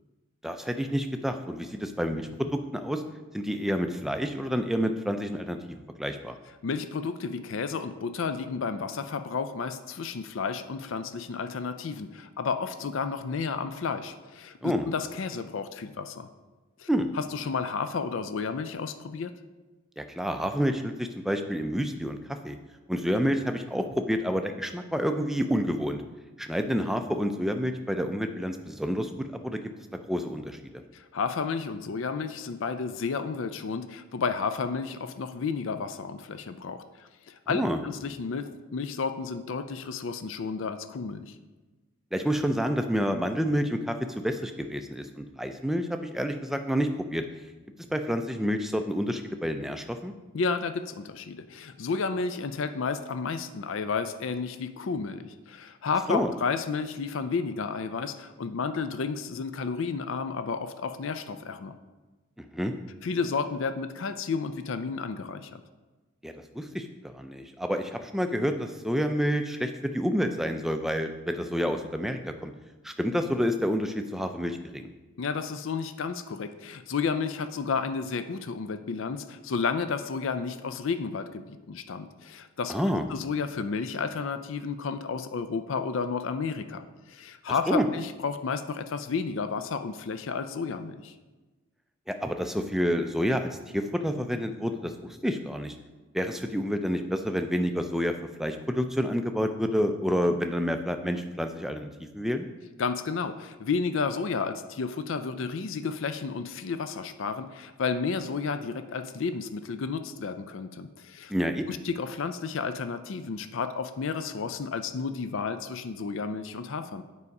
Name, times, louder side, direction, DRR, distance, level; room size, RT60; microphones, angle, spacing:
voice 1, 0.4-2.3 2.7-3.0 3.3-5.6 6.0-6.3 14.6-14.8 16.9-17.1 20.0-22.2 22.4-22.6 22.9-26.0 26.4-29.6 30.1-30.6 37.5-37.8 42.1-47.2 47.9-50.1 56.1-56.3 62.4-62.7 66.2-72.5 72.8-74.9 82.7-83.0 87.7-87.8 92.1-95.7 96.1-102.4 111.3-111.7, equal, ahead, 6 dB, 0.4 m, -29 dB
voice 2, 6.6-16.3 16.8-16.9 17.3-19.3 30.9-41.3 50.3-61.8 63.0-65.6 75.2-82.7 83.1-91.1 102.8-111.3 111.7-117.0, left 5 dB, 65° left, 10 dB, 0.4 m, -32 dB
8.3 x 4.7 x 5.3 m, 1.2 s
head